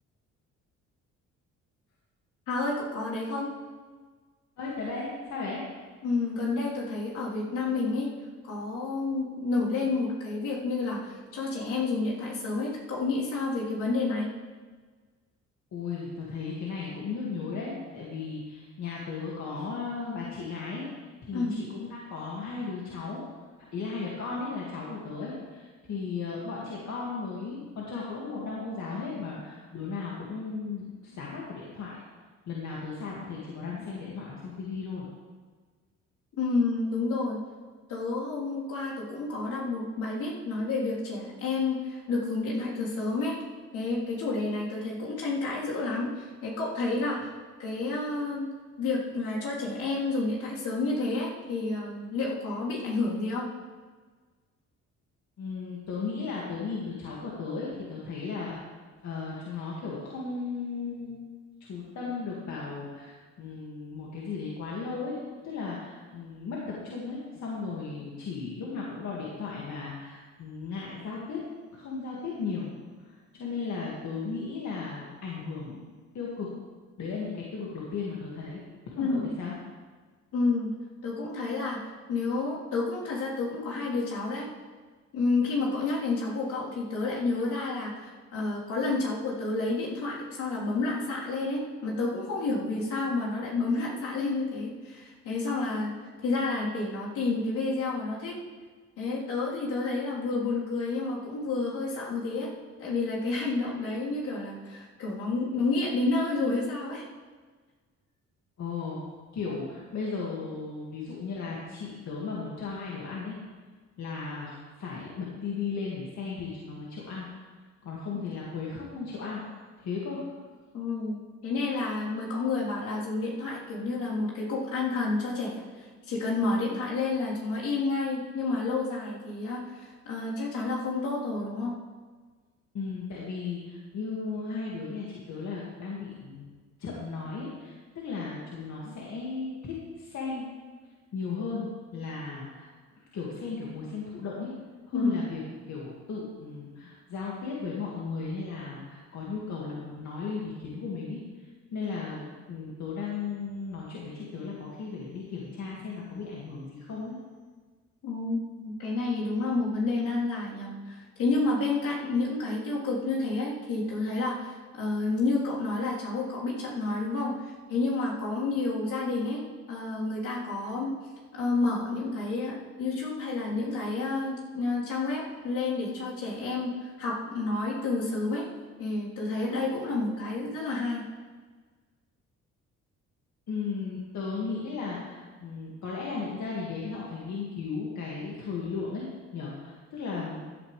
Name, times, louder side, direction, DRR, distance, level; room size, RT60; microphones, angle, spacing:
voice 1, 2.5-3.5 6.0-8.1 8.4-14.3 21.3-21.6 36.4-37.4 37.9-43.4 43.7-47.3 47.6-48.5 48.8-53.5 79.0-79.3 80.3-80.7 81.0-81.8 82.1-84.5 85.1-95.9 96.2-98.4 99.0-102.5 102.8-107.1 120.7-131.7 144.9-145.1 158.0-170.9 171.3-178.4 178.8-181.0, left 3 dB, 85° left, -6 dB, 3.9 m, -30 dB
voice 2, 4.6-5.6 15.7-20.9 21.2-23.2 23.7-32.0 32.5-35.1 55.4-58.6 59.0-61.2 61.6-71.4 71.7-72.7 73.0-76.5 77.0-78.6 78.9-79.5 108.6-109.1 109.3-113.4 114.0-117.3 117.8-119.4 119.8-120.2 132.7-136.5 136.8-140.5 141.1-144.5 144.9-145.4 145.7-157.2 183.5-190.4, left 4 dB, 65° left, -4 dB, 2.3 m, -36 dB
15.5 x 9.4 x 3.4 m, 1.4 s
cardioid pair, 90°, 30 cm